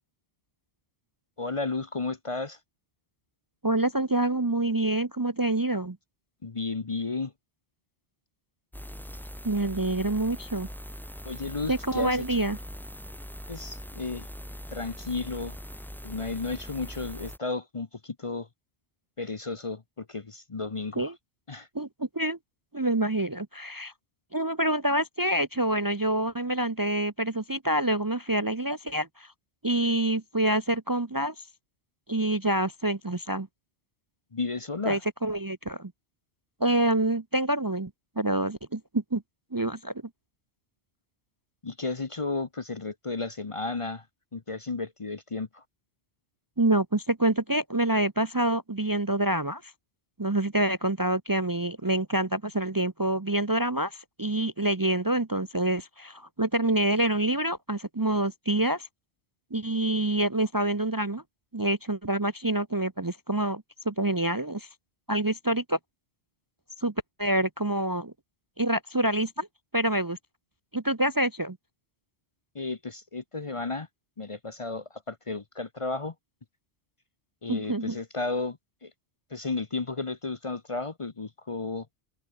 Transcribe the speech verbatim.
Hola Luz, ¿cómo estás? Hola Santiago, muy bien, ¿cómo te ha ido? Bien, bien. Me alegra mucho. Oye ¿Qué, Luz, ¿Cómo ¿qué va has el hecho? día? Pues eh, tranquilo, no he, no he hecho mucho, he estado como un poquito perezoso porque es domingo. Sí, me imagino. Y me preguntabas qué he hecho. Bueno, yo hoy me levanté perezosita, luego me fui a la iglesia y fui a hacer compras y ya estoy en casa. ¿Vives Ya sola? hice comida y todo. Em, tengo roomie, pero sí, vivo sola. ¿Y qué has hecho pues el resto de la semana? ¿En qué has invertido el tiempo? No, pues te cuento que me la he pasado viendo dramas. No sé si te había contado que a mí me encanta pasar el tiempo viendo dramas y leyendo. Entonces, me terminé de leer un libro hace como dos días y me estaba viendo un drama. De hecho, un drama chino que me parece como súper genial. Es algo histórico, súper como irra- surrealista, pero me gusta. ¿Y tú qué has hecho? Eh, pues esta semana me la he pasado, aparte de buscar trabajo, eh, pues he estado, eh, pues en el tiempo que no estoy buscando trabajo, pues busco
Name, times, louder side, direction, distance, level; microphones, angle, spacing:
voice 1, 1.4-2.6 6.4-7.3 11.2-12.4 13.5-14.3 14.7-15.6 16.0-18.5 19.2-21.1 21.5-21.7 34.3-35.0 41.6-44.0 44.3-45.6 72.5-73.9 74.2-76.1 77.4-78.9 79.3-81.9, left 3 dB, 35° left, 0.8 m, -33 dB
voice 2, 3.6-6.0 9.4-10.7 11.7-12.6 21.0-21.1 21.7-22.4 22.7-23.9 24.3-29.3 29.6-31.3 32.1-33.5 34.8-35.9 36.6-37.9 38.2-39.2 39.5-39.9 46.6-49.6 50.2-58.9 59.5-61.2 61.5-64.7 65.1-65.8 66.8-66.9 67.2-68.1 68.6-69.5 69.7-70.2 70.7-71.6 77.5-78.0, right 1 dB, 20° right, 0.7 m, -27 dB
sound 1, 8.7-17.4, equal, ahead, 1.2 m, -41 dB
omnidirectional pair, 1.1 m